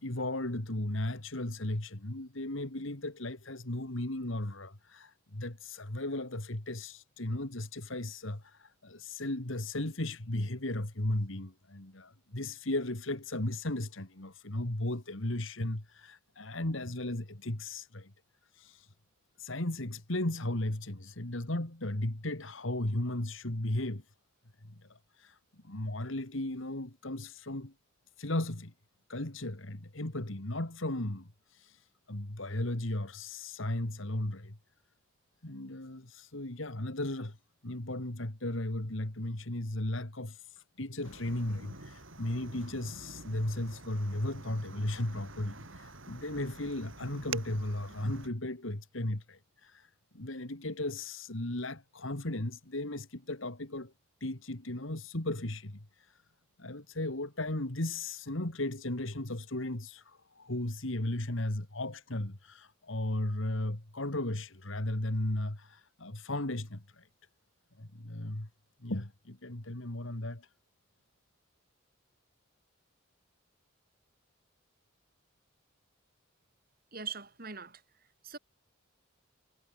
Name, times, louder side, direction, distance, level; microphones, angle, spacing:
voice 1, 0.0-18.1 18.5-18.9 19.4-24.0 24.6-27.7 28.2-28.7 29.1-34.6 35.4-37.4 37.6-53.9 54.2-56.2 56.6-67.1 67.8-68.5 68.8-70.5, left 1 dB, 70° left, 2.5 m, -36 dB
Riveside at night - Maranduba São Paulo, 41.0-48.3, right 4 dB, 70° right, 5.3 m, -46 dB
voice 2, 76.9-77.8 78.2-78.4, right 6 dB, 45° right, 5.7 m, -41 dB
head